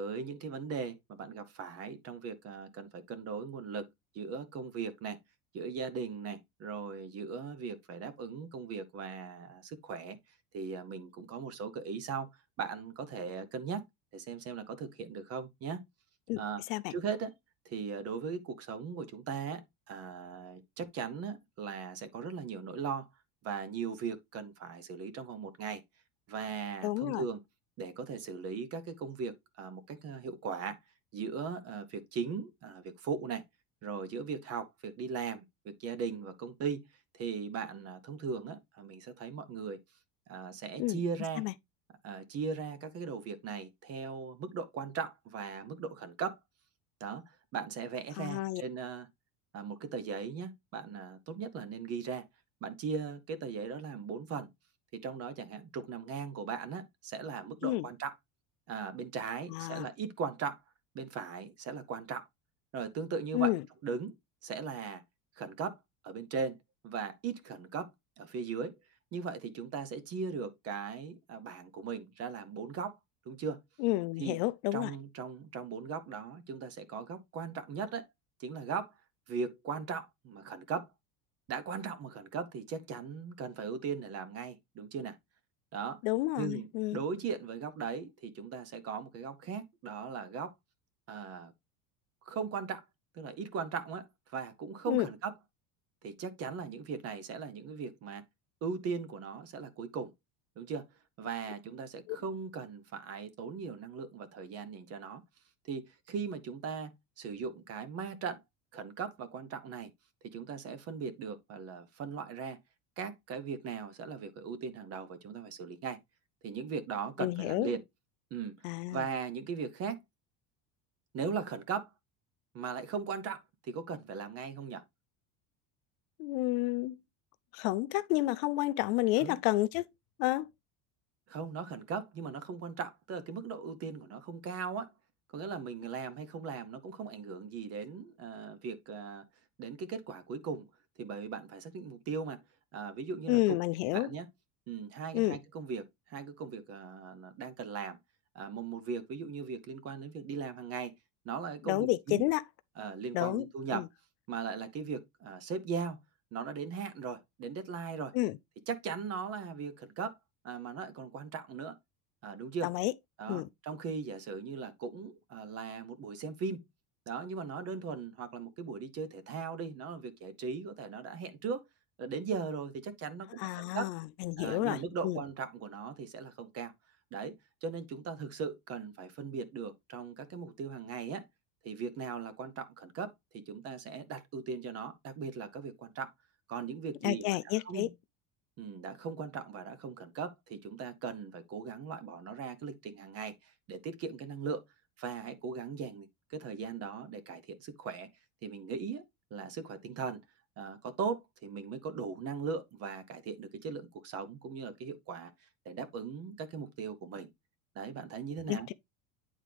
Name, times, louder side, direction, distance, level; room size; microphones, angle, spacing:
voice 1, 0.0-3.9 4.1-5.2 5.5-10.2 10.5-12.3 12.6-13.8 14.1-15.8 16.4-16.6 16.9-17.3 17.6-19.6 19.9-23.1 23.4-25.8 26.3-27.4 27.8-30.8 31.1-33.4 33.8-36.9 37.1-39.8 40.3-41.5 42.0-46.4 47.0-49.1 49.5-52.3 52.6-54.5 54.9-58.1 58.7-60.6 60.9-62.2 62.7-63.5 63.8-64.2 64.4-65.0 65.4-65.8 66.0-66.6 66.8-67.9 68.2-68.7 69.1-73.0 73.3-73.6 74.2-74.4 74.7-78.0 78.4-78.9 79.3-80.9 81.5-85.2 85.7-86.0 86.4-90.5 91.1-91.5 92.3-92.8 93.1-95.3 96.0-98.2 98.6-100.1 100.6-100.8 101.2-105.2 105.6-108.4 108.7-109.9 110.3-112.6 113.0-116.0 116.4-117.8 118.3-118.5 118.9-120.0 121.1-121.9 122.5-124.8 129.2-129.4 131.3-134.9 135.3-139.2 139.6-140.7 141.0-142.4 142.7-143.4 143.9-144.3 144.7-148.0 148.3-150.9 151.2-152.2 152.8-153.9 154.3-156.0 156.3-158.1 158.7-160.2 160.4-161.7 162.2-162.7 163.2-166.6 167.1-171.6 172.0-173.3 173.5-173.9 174.4-176.7 177.1-177.3 177.6-181.2 181.6-183.1 183.5-186.1 186.5-187.4 187.6-187.9 188.6-194.6 195.0-198.1 198.4-199.0 199.3-200.2 200.6-205.3 205.6-207.3 207.8-208.7, right 6 dB, 35° right, 0.9 m, -39 dB
voice 2, 26.8-27.2 40.8-41.0 41.4-41.5 48.2-48.6 57.6-57.9 59.5-59.9 63.3-63.6 73.8-74.9 86.0-87.0 94.9-95.1 102.1-102.2 117.2-117.7 118.6-119.1 126.2-127.0 127.5-129.9 130.2-130.5 143.3-144.1 145.1-145.4 151.7-152.4 153.1-153.5 153.7-153.9 158.1-158.4 162.6-162.9 163.3-163.5 173.4-175.2 187.0-187.9 208.5-208.7, left 18 dB, 65° left, 0.5 m, -30 dB
9.3 x 3.6 x 3.3 m
cardioid pair, 165°, 44 cm